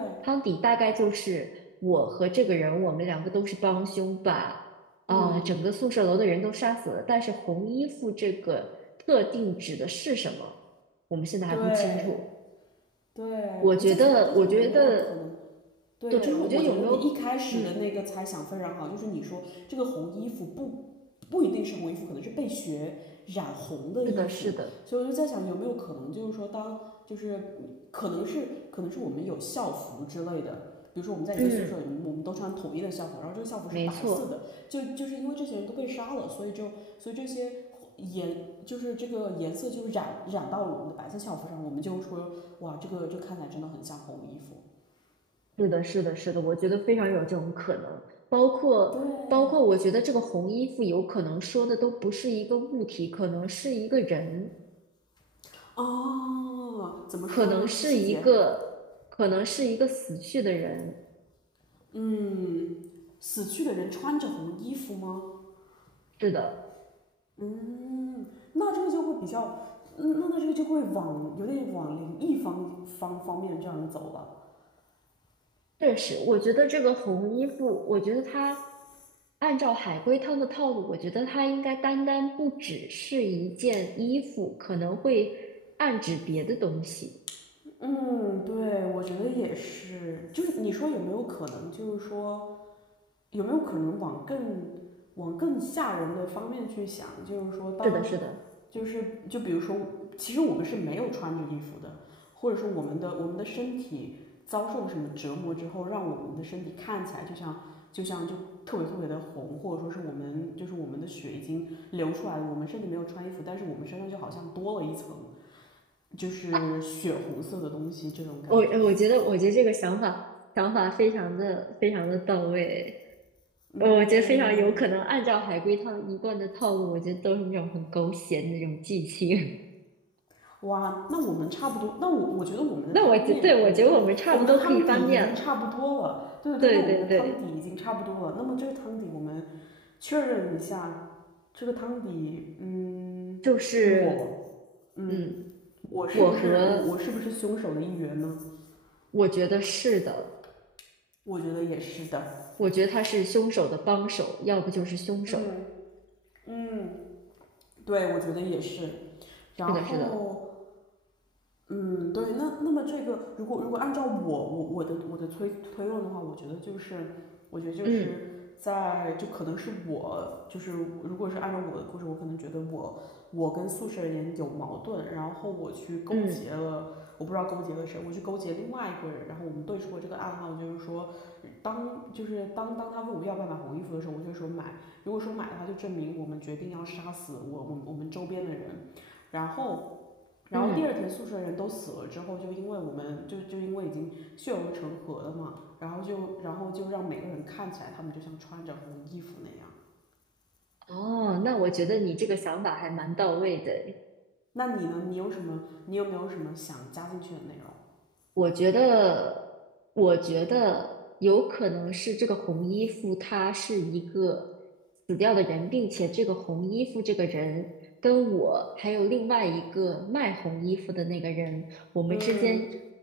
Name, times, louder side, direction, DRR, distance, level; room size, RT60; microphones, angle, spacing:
voice 1, 0.0-1.5 1.8-4.6 5.1-8.7 9.1-10.5 11.1-12.1 13.6-15.1 16.1-17.0 17.5-17.7 24.1-24.7 31.4-31.7 33.7-34.2 45.6-48.0 48.3-48.9 49.3-54.5 57.3-58.6 59.2-60.9 66.2-66.5 75.8-78.6 79.4-85.5 85.8-87.1 97.8-98.4 118.5-120.2 120.6-122.9 123.8-129.5 132.9-135.4 136.6-137.4 143.4-144.2 145.1-145.3 146.1-146.9 149.1-150.3 152.6-155.4 159.7-160.1 167.8-168.1 176.1-176.4 190.5-190.8 200.9-203.9 208.4-209.4 210.0-210.9 211.2-214.4 215.1-217.7 218.0-222.7, right 4 dB, 45° right, 10 dB, 0.3 m, -25 dB
voice 2, 5.1-5.4 11.5-12.1 13.2-15.3 16.0-20.7 21.3-26.7 27.1-27.7 27.9-30.6 31.0-34.4 34.7-37.5 37.8-38.4 38.7-44.6 48.9-49.5 55.4-58.3 61.9-62.7 63.2-65.3 65.7-65.8 67.4-68.3 68.5-74.3 87.6-92.4 93.3-94.7 95.2-98.1 98.7-104.1 104.5-108.4 108.7-115.7 116.1-118.5 123.7-124.9 130.4-134.0 134.3-141.0 141.5-143.4 143.8-144.3 145.0-145.3 145.9-148.4 151.3-152.3 155.3-155.6 156.4-157.0 157.9-158.9 159.2-160.4 161.7-167.1 167.5-168.2 168.6-189.8 190.5-195.5 195.8-199.7 204.5-207.8 222.1-222.6, left 1 dB, 20° left, 3 dB, 0.8 m, -33 dB
9.0 x 6.2 x 6.1 m, 1.1 s
head